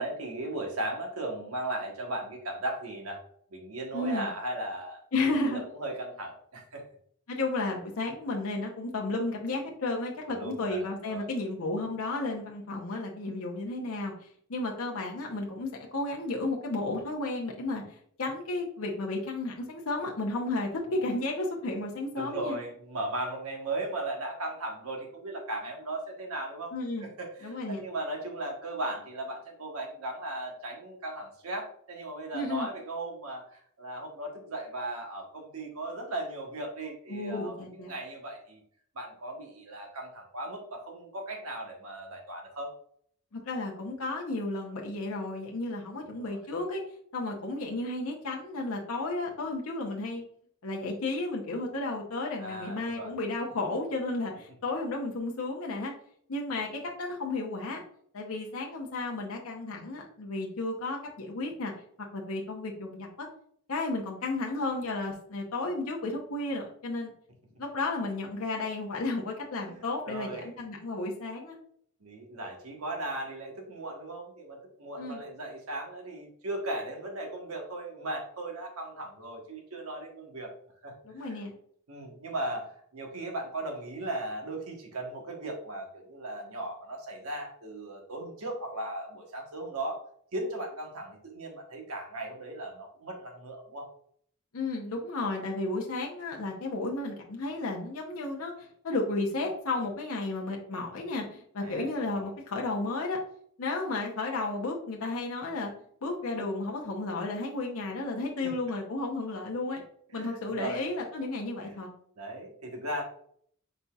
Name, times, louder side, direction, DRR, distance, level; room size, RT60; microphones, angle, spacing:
voice 1, 0.0-3.2 3.5-6.9 10.2-11.3 22.1-26.7 27.0-38.6 38.9-42.7 46.0-46.6 52.4-53.1 69.6-70.6 72.0-80.5 80.8-81.4 81.9-90.0 90.3-93.9 101.6-102.3 108.4-108.5 110.1-110.8 111.6-111.8 112.2-113.0, right 1 dB, 75° right, 2 dB, 1.2 m, -37 dB
voice 2, 3.9-4.3 5.1-5.6 7.3-14.1 14.5-17.8 18.2-22.6 26.7-27.1 27.4-27.8 32.3-32.7 37.1-37.9 43.3-46.8 47.1-50.2 50.6-55.9 56.3-57.8 58.1-61.7 62.1-63.3 63.7-67.1 67.6-71.6 75.0-75.2 81.0-81.5 94.5-98.5 98.8-103.2 103.6-105.7 106.0-109.8 110.1-111.9, left 2 dB, 70° left, 0 dB, 0.8 m, -33 dB
5.2 x 4.0 x 2.3 m, 0.62 s
head